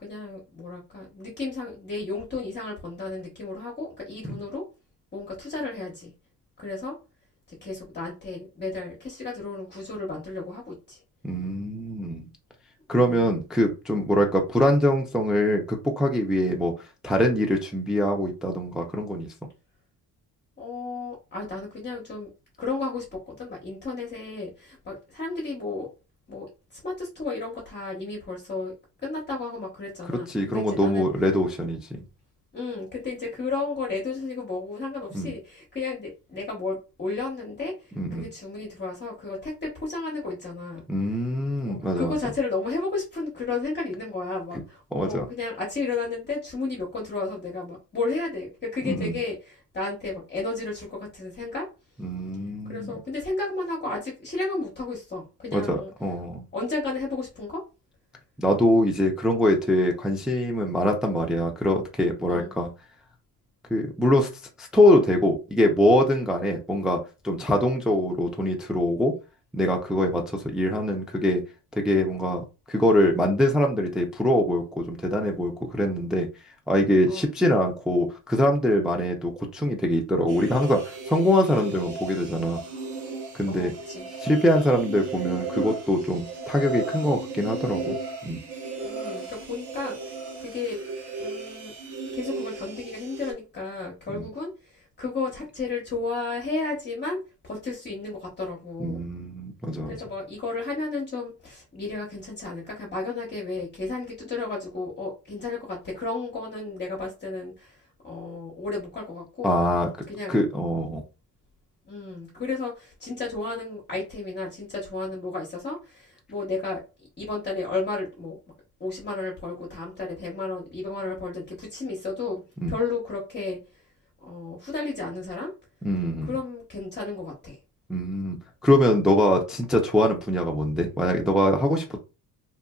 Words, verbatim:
그냥 뭐랄까 느낌상 내 용돈 이상을 번다는 느낌으로 하고, 그러니까 이 돈으로 뭔가 투자를 해야지. 그래서 이제 계속 나한테 매달 캐시가 들어오는 구조를 만들려고 하고 있지. 음, 그러면 그 좀 뭐랄까 불안정성을 극복하기 위해 뭐 다른 일을 준비하고 있다던가 그런 건 있어? 어, 아 나는 그냥 좀 그런 거 하고 싶었거든. 막 인터넷에 막 사람들이 뭐 뭐 스마트 스토어 이런 거 다 이미 벌써 끝났다고 하고 막 그랬잖아. 그렇지. 근데 그런 건 이제 나는 너무 레드오션이지. 음, 근데 이제 그런 거 레드오션이고 뭐고 음, 상관없이 그냥 내, 내가 뭘 올렸는데 음, 그게 음. 주문이 들어와서 그거 택배 포장하는 거 있잖아. 음, 어, 맞아, 그거 맞아. 자체를 너무 해보고 싶은 그런 생각이 있는 거야. 막, 그, 어, 어, 맞아. 그냥 아침에 일어났는데 주문이 몇 건 들어와서 내가 막 뭘 해야 돼. 그러니까 그게 음, 되게 나한테 막 에너지를 줄 것 같은 생각? 그래서 음, 근데 생각만 하고 아직 실행은 못 하고 있어. 맞아. 그냥 어. 언젠가는 해보고 싶은 거? 나도 이제 그런 거에 대해 관심은 많았단 말이야. 그렇게 응, 뭐랄까. 그 물론 스- 스토어도 되고 이게 뭐든 간에 뭔가 좀 자동적으로 돈이 들어오고 내가 그거에 맞춰서 일하는 그게 되게 뭔가 그거를 만든 사람들이 되게 부러워 보였고 좀 대단해 보였고 그랬는데 아 이게 어, 쉽지는 않고 그 사람들만의 또 고충이 되게 있더라고. 우리가 항상 성공한 사람들만 보게 되잖아. 어, 근데 그치. 실패한 사람들 보면 그것도 좀 타격이 큰 것 같긴 하더라고. 음. 음, 그러니까 보니까 그게 음, 계속 그걸 견디기가 힘들으니까 음. 결국은 그거 자체를 좋아해야지만 버틸 수 있는 것 같더라고. 음, 맞아, 그래서 맞아. 뭐 이거를 하면은 좀 미래가 괜찮지 않을까? 그냥 막연하게 왜 계산기 두드려가지고 어 괜찮을 것 같아. 그런 거는 내가 봤을 때는 어 오래 못 갈 것 같고 아, 그, 그냥 그, 어, 음 그래서 진짜 좋아하는 아이템이나 진짜 좋아하는 뭐가 있어서 뭐 내가 이번 달에 얼마를 뭐 오십만 원을 벌고 다음 달에 백만 원, 이백만 원을 벌든 이렇게 부침이 있어도 음, 별로 그렇게 어 후달리지 않는 사람? 음, 그럼 괜찮은 것 같아. 음. 그러면 너가 진짜 좋아하는 분야가 뭔데? 만약에 너가 하고 싶었던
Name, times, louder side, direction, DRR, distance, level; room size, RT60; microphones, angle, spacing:
voice 1, 0.0-4.6 5.1-6.1 6.6-7.0 7.5-11.0 12.9-13.3 20.6-22.3 22.6-25.9 26.3-26.5 26.8-28.7 29.0-31.1 32.5-40.8 41.6-51.7 52.6-55.9 56.5-57.6 62.3-62.5 77.1-77.2 83.5-84.1 88.8-90.1 90.4-90.8 91.2-91.7 92.1-99.0 99.9-109.5 110.1-110.4 111.9-116.8 117.2-118.4 118.8-122.4 122.7-123.6 124.2-125.5 126.2-127.6, left 3 dB, 25° left, -2 dB, 0.8 m, -33 dB
voice 2, 11.2-12.3 12.9-16.7 17.0-19.3 30.1-32.0 35.1-35.3 38.0-38.3 40.9-42.1 44.5-44.6 44.9-45.2 48.8-49.1 52.0-52.9 55.5-56.4 58.4-62.7 63.7-64.3 64.6-67.0 67.2-69.1 69.5-71.4 71.8-76.3 76.7-82.6 83.3-83.7 84.2-88.0 88.2-88.4 94.1-94.2 98.8-100.0 109.4-109.9 110.3-111.0 122.6-122.7 125.8-126.3 127.9-132.0, left 1 dB, ahead, 1 dB, 0.4 m, -23 dB
sound 1, 80.3-93.3, right 3 dB, 75° right, 0.9 m, -35 dB
2.8 x 2.5 x 2.3 m, 0.30 s
cardioid pair, 110°, 40 cm